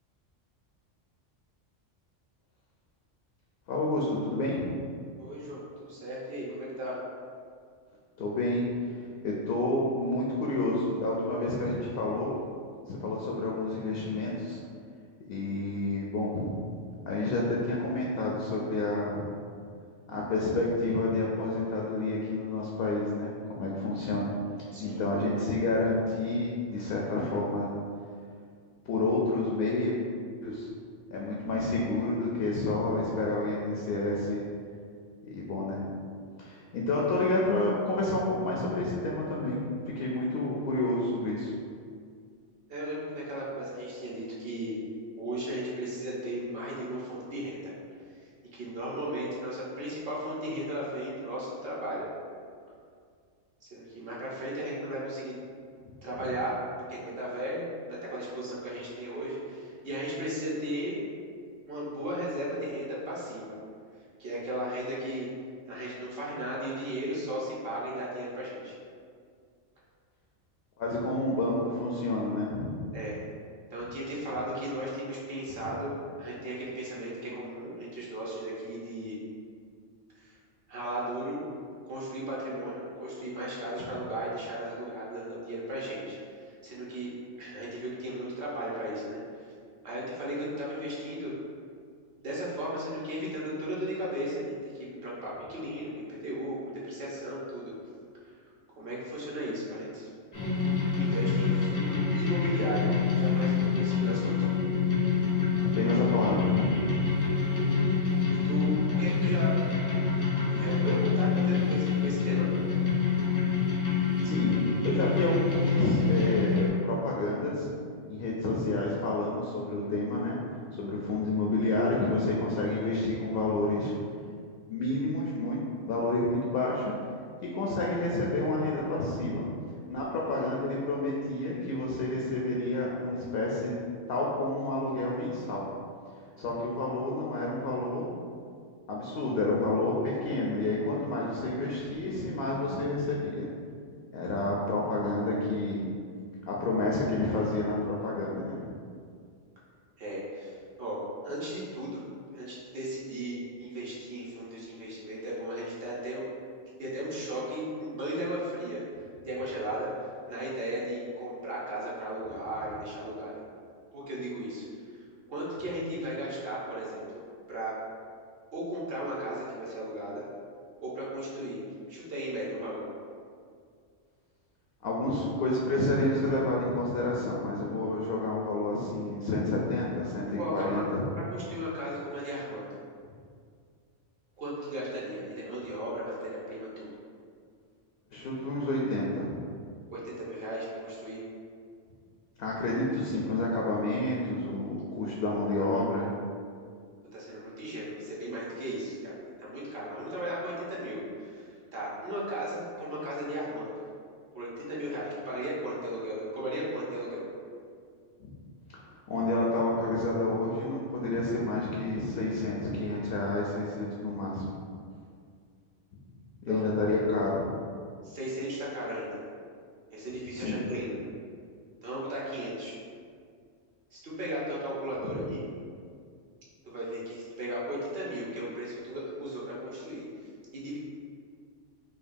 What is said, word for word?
Fala, Augusto, tudo bem? Oi, João, tudo certo? E aí, como é que tá? Tô bem. Eu tô muito curioso. Da última vez que a gente falou, você falou sobre alguns investimentos e, bom, a gente já até tinha comentado sobre a, a perspectiva de aposentadoria aqui no nosso país, né? Como é que funciona. Sim. Então, a gente se garantir, de certa forma, por outros meios, é muito mais seguro do que só esperar o I N S S e, bom, né? Então eu estou ligado para conversar um pouco mais sobre esse tema também. Fiquei muito curioso sobre isso. Eu lembro que naquela conversa a gente tinha dito que hoje a gente precisa ter mais de uma fonte de renda. E que normalmente nossa principal fonte de renda ela vem do nosso trabalho. Sendo que mais pra frente a gente não vai conseguir trabalhar, porque a gente vai estar velho, não vai ter aquela disposição que a gente tem hoje. E a gente precisa ter uma boa reserva de renda passiva, que é aquela renda que a gente não faz nada e o dinheiro só se paga e dá dinheiro pra gente. Quase como um banco funciona, né? É. Então, eu tinha te falado que nós tínhamos pensado, a gente tem aquele pensamento que é comum entre os nossos aqui de ralar duro, construir patrimônio, construir mais casas para alugar e deixar elas alugadas dando dinheiro pra gente. Sendo que a gente viu que tinha muito trabalho para isso, né? Aí eu te falei que eu estava investindo dessa forma, sendo que evitando toda a dor de cabeça de ter que me preocupar com inquilino, com I P T U, com depreciação, tudo. Como é que funciona isso, parentes? Investe em fundo imobiliário, jamais em segurações. Apenas a palavra. E tu, o que é que tu já é, tá lidando com esse, com esse tema? Sim, eu já vi algumas é, propagandas em redes sociais falando sobre o tema, né? Sobre o fundo imobiliário, que você consegue investir com valores mínimos, muito, valores muito baixos, e consegue receber uma renda passiva. Na propaganda ele prometia que você receberia uma espécie tal como um aluguel mensal. Só que o valor não era um valor absurdo, era um valor pequeno. E aí quanto mais você investisse, mais você recebia. Era a propaganda que, a promessa que ele fazia na propaganda, né? É, ó, antes de tudo, antes de decidir investir em fundos de investimento, é bom a gente ter até, um- ter até um choque, um banho de água fria, de água gelada, na ideia de comprar a casa para alugar e deixar alugada. Por que eu digo isso? Quanto que a gente vai gastar, por exemplo, para ou comprar uma casa que vai ser alugada, ou para construir? Chuta aí, médio, um valor. Algumas coisas precisariam ser levadas em consideração, mas eu vou jogar um valor assim, cento e setenta, Colocar uma, para cento e quarenta. construir uma casa com uma de quanto? Quanto tu gastaria? De mão de obra, matéria-prima, tudo. Chuto uns oitenta. oitenta mil reais para construir. Acredito sim, com os acabamentos, o custo da mão de obra. Tu tá sendo muito ingênuo, isso é bem mais do que isso, cara. Tá muito caro. Vamos trabalhar com oitenta mil. Tá, uma casa com uma casa de Armando. Por oitenta mil reais, tu pagaria quanto de aluguel? Cobraria quanto de aluguel? Onde ela está localizada hoje não poderia ser mais que seiscentos, quinhentos reais, seiscentos no máximo. E ainda daria caro. seiscentos tá caro ainda. Esse edifício é Sim. Changrina. Então vamos botar quinhentos. Se tu pegar a tua calculadora aí, tu vai ver que se tu pegar oitenta mil, que é o preço que tu usou para construir, e dividir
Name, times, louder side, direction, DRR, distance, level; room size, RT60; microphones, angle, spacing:
voice 1, 3.7-4.8 8.2-8.7 9.2-12.4 12.9-14.6 15.3-16.5 17.1-19.2 20.1-24.3 24.6-27.7 28.9-30.0 30.4-30.7 31.1-34.4 35.3-35.8 36.4-39.6 39.8-41.5 55.8-55.9 70.8-72.9 75.6-75.7 105.7-107.3 114.2-117.7 118.1-120.4 120.7-123.9 124.7-125.6 125.9-126.9 127.4-129.5 129.9-133.8 134.1-135.6 136.4-138.1 138.9-143.5 144.1-145.9 146.5-148.7 174.8-181.0 188.1-189.4 192.4-196.1 208.2-208.4 208.7-208.8 209.1-214.4 216.4-217.5 220.4-220.6 225.0-225.1, left 2 dB, 65° left, -3 dB, 0.6 m, -29 dB
voice 2, 5.2-7.0 24.7-25.0 42.7-44.8 45.2-47.7 48.2-52.1 53.7-55.3 56.0-56.5 56.9-61.0 61.7-63.6 64.2-65.3 65.7-68.7 72.9-73.2 73.7-75.9 76.2-79.2 80.1-80.4 80.7-81.4 81.8-87.1 87.4-89.5 89.8-91.3 92.2-97.7 98.2-98.3 98.8-100.1 100.9-104.4 107.4-107.6 108.4-109.5 110.6-112.5 150.0-152.0 152.3-156.3 156.8-158.8 159.2-163.4 163.9-164.7 164.9-167.2 167.5-167.8 168.5-170.2 170.8-171.6 171.9-172.9 180.2-180.8 181.3-182.7 184.4-186.9 189.9-191.2 197.1-203.8 204.3-207.3 216.5-216.6 218.0-219.2 219.9-221.0 221.8-222.8 223.9-225.4 226.6-230.0 230.5-230.8, right 1 dB, 55° right, -6 dB, 1.0 m, -36 dB
sound 1, 100.3-116.7, left 5 dB, 30° left, 0.3 m, -27 dB
5.0 x 2.3 x 2.6 m, 2.1 s
omnidirectional pair, 1.3 m